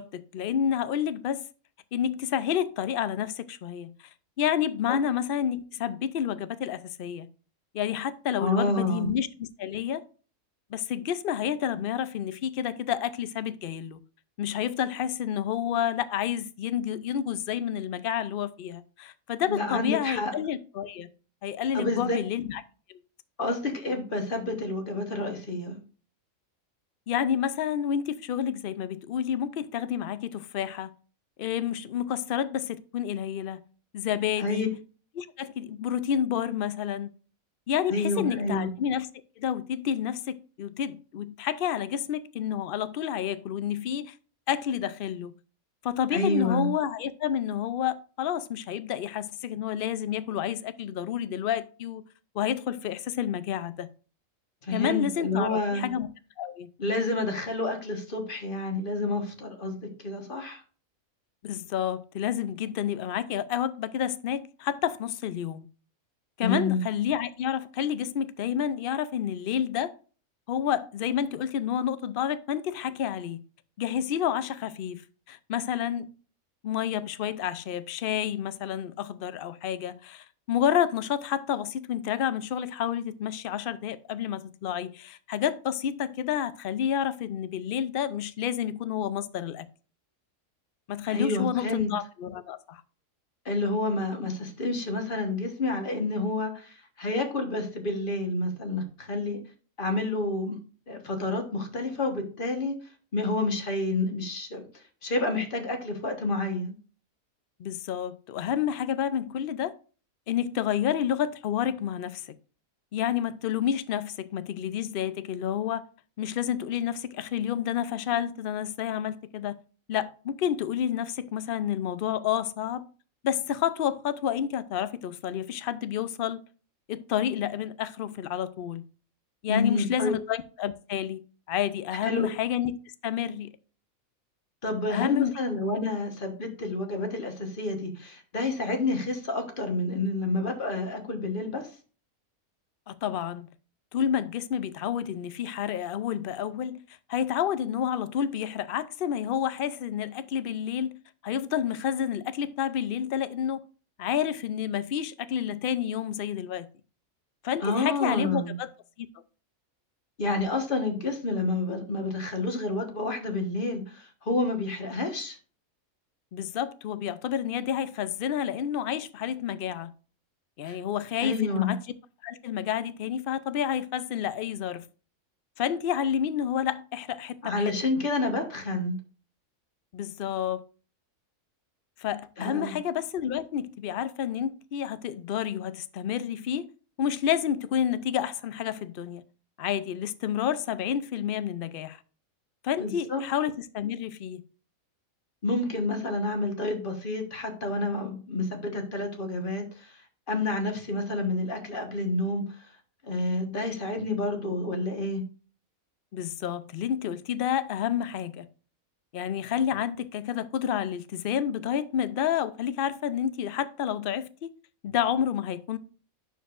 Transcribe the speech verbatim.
لإن هاقول لِك بس إنِّك تسهّلي الطريق على نَفْسِك شوية، يعني بمعنى مثلًا إنِّك تثبّتي الوجبات الأساسية، يعني حتى لو الوجبة دي آه. مش مثالية، بس الجسم هيهدى لمّا يعرف إن في كده، كده أكل ثابت جاي له، مش هيفضل حاسس إن هو لأ، عايز ينج ينجو إزاي من المجاعة اللي هو فيها، فده لأ عندِك بالطبيعي حق. هيقلل شوية، هيقلل طَب الجوع إزاي بالليل معاكِ جامد. قصدِك إيه بثبّت الوجبات الرئيسية؟ يعني مثلًا وأنتِ في شغلِك زي ما بتقولي ممكن تاخدي معاكِ تفاحة، آآ مش مكسرات بس تكون قليلة، زبادي، طيب. في حاجات كت بروتين بار مثلًا، يعني بحيث أيوه، إنِّك أيوه. تعلّمي نَفْسِك كده وتدّي لنَفْسِك وتد وتضحكي على جسمِك إنه على طول هياكل وإن في أكل داخل له، فطبيعي إن هو أيوه. هيفهم إن هو خلاص مش هيبدأ يحسّسِك إن هو لازم ياكل وعايز أكل ضروري دلوقتي و وهيدخل في إحساس المجاعة ده، كمان فهمت، لازم اللي تعرفيه هو حاجة مهمة أوي. لازم أدخّل له أكل الصبح يعني، لازم أفطر قصدِك كده صح؟ بالضبط، لازم جدًا يبقى معاكِ أ وجبة كده snack حتى في نُص اليوم، كمان إمم. خلّيه ع يعرف خلّي جسمِك دايمًا يعرف إن الليل ده هو زي ما أنتِ قُلتِ إن هو نقطة ضعفِك، فأنتِ اضحكي عليه، جهّزي له عشا خفيف، مثلًا مَيّة بشوية أعشاب، شاي مثلًا أخضر أو حاجة، مجرد نشاط حتى بسيط وأنتِ راجعة من شغلِك حاولي تتمشي عشر دقايق قبل ما تطلعي، حاجات بسيطة كده هتخلّيه يعرف إن بالليل ده مش لازم يكون هو مصدر الأكل. ما تخلّيهوش أيوه هو نقطة ضعف فهمت. بمعنى أصح. اللي هو ما ما سستمش مثلًا جسمي على إن هو هياكل بس بالليل مثلًا، أخلّي أعمل له فترات مختلفة وبالتالي م هو مش هين مش مش هيبقى محتاج أكل في وقت معيّن. بالضبط، وأهم حاجة بقى من كل ده، إنِّك تغيّري لغة حوارِك مع نَفْسِك، يعني ما تلوميش نَفْسِك، ما تجلديش ذاتِك، اللي هو مش لازم تقولي لنَفْسِك آخر اليوم ده أنا فشلت، ده أنا إزاي عملت كده، لأ، ممكن تقولي لنَفْسِك مثلًا إن الموضوع آه صعب، بس خطوة بخطوة أنتِ هتعرفي توصلي، ما فيش حد بيوصل الطريق لأ من آخره في ال على طول، يعني إمم. مش لازم طيب الdiet يبقى مثالي، عادي أهم حلو. حاجة إنِّك تستمري، طب أهم هل من مثلًا لو كده أنا ثبّتت الوجبات الأساسية دي، ده هيساعدني أخس أكتر من إن لمّا بابقى آكل بالليل بس؟ آه طبعًا، طول ما الجسم بيتعوّد إن في حرق أول بأول، هيتعوّد إن هو على طول بيحرق، عكس ما هو حاسس إن الأكل بالليل هيفضل مخزّن الأكل بتاع بالليل ده، لإنه عارف إن ما فيش أكل إلا تاني يوم زي دلوقتي، فأنتِ اضحكي عليه آه. بوجبات بسيطة. يعني أصلًا الجسم لمّا ما ب ما بادخّلوش غير وجبة واحدة بالليل، هو ما بيحرقهاش؟ بالضبط، هو بيعتبر إن هي دي هيخزّنها لإنه عايش في حالة مجاعة، يعني هو خايف إنه ما أيوه. عادش يدخل في حالة المجاعة دي تاني، فطبيعي هيخزّن لأي ظرف، فأنتِ علّميه إن هو لأ، احرق حتّة بحتّة. علشان كده أنا باتخن. بالضبط. فأهم آآ حاجة بس دلوقتي إنِّك تبقي عارفة إن أنتِ هتقدري وهتستمري فيه، ومش لازم تكون النتيجة أحسن حاجة في الدنيا، عادي الاستمرار سبعين في المِيّة من النجاح، فأنتِ بالضبط. حاولي تستمري فيه. ممكن مثلًا أعمل diet بسيط حتى وأنا مثبّتة التلات وجبات، أمنع نفسي مثلًا من الأكل قبل النوم، آآ ده هيساعدني برضه والّا إيه؟ بالضبط، اللي أنتِ قُلتيه ده أهم حاجة، يعني خلّي عندِك ك كده قدرة على الالتزام بdiet م ده وخليكِ عارفة إن أنتِ حتى لو ضعفتِ ده عمره ما هيكون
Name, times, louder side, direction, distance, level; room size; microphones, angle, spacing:
voice 1, 0.0-1.4 1.9-3.9 4.4-7.3 7.7-10.0 10.7-14.0 14.4-21.1 21.4-22.6 22.9-23.0 27.1-30.9 31.4-33.6 33.9-34.7 35.2-37.1 37.7-39.1 39.4-44.1 44.5-45.3 45.8-52.0 52.3-53.9 54.7-56.1 56.4-56.7 61.4-65.7 66.4-69.9 70.5-73.4 73.8-75.0 75.3-76.1 76.6-89.7 90.9-92.8 107.6-109.7 110.3-112.3 112.9-115.8 116.2-119.6 119.9-122.8 123.2-126.4 126.9-128.8 129.4-131.2 131.5-132.8 133.0-133.5 134.9-135.3 142.9-143.5 143.9-146.8 147.1-150.9 151.2-153.6 154.0-156.7 157.4-158.7 159.0-159.1 166.3-169.9 170.6-171.8 172.2-174.8 175.6-177.7 179.9-180.6 182.0-186.7 187.0-189.2 189.6-192.0 192.6-194.4 206.1-208.5 209.1-214.5 214.8-215.8, left 9 dB, 60° left, 0.6 m, -29 dB
voice 2, 8.4-9.1 19.5-20.3 21.7-22.2 23.4-25.8 34.4-34.7 37.9-38.7 46.1-46.7 54.6-55.9 56.8-59.8 60.0-60.6 66.4-66.8 91.1-91.9 93.4-99.4 99.8-100.6 100.9-102.7 103.1-106.7 129.5-130.1 132.0-132.3 134.6-141.7 157.6-158.6 160.2-165.4 170.6-170.8 171.2-171.7 177.4-179.0 182.4-182.8 192.8-193.2 195.4-200.0 200.3-202.7 203.0-205.2, left 2 dB, 40° left, 1.5 m, -29 dB
9.1 x 6.7 x 2.5 m
omnidirectional pair, 1.5 m